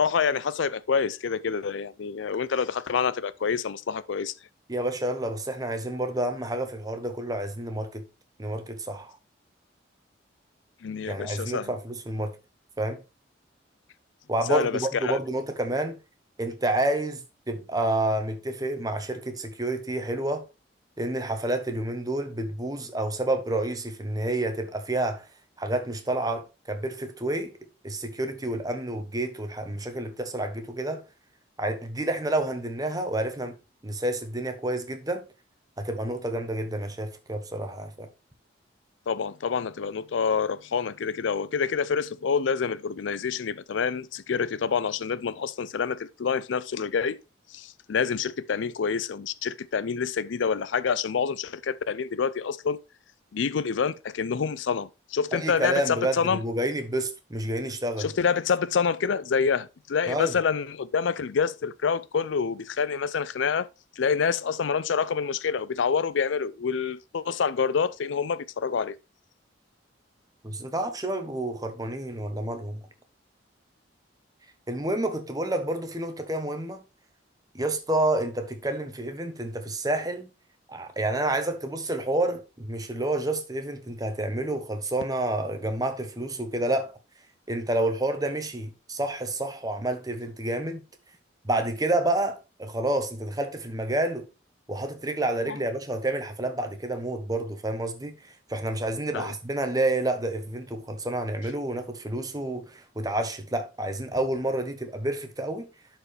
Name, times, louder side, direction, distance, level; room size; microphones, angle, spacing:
voice 1, 0.0-4.3 10.8-11.7 14.5-15.2 39.1-47.2 47.5-52.8 53.3-56.4 58.0-63.7 64.0-68.9 95.5-95.6 99.1-99.3, left 6 dB, 80° left, 0.5 m, -27 dB
voice 2, 4.7-8.0 8.4-9.1 11.1-12.4 12.8-13.0 14.3-16.0 16.4-20.4 21.0-25.3 25.6-27.5 27.8-31.0 31.6-33.6 33.8-35.3 35.8-38.1 55.3-58.1 60.1-60.4 70.4-72.8 74.7-76.8 77.5-80.3 80.7-86.9 87.5-90.8 91.4-94.3 94.7-98.2 98.5-105.7, right 1 dB, 20° right, 1.0 m, -29 dB
11.0 x 4.5 x 3.3 m
head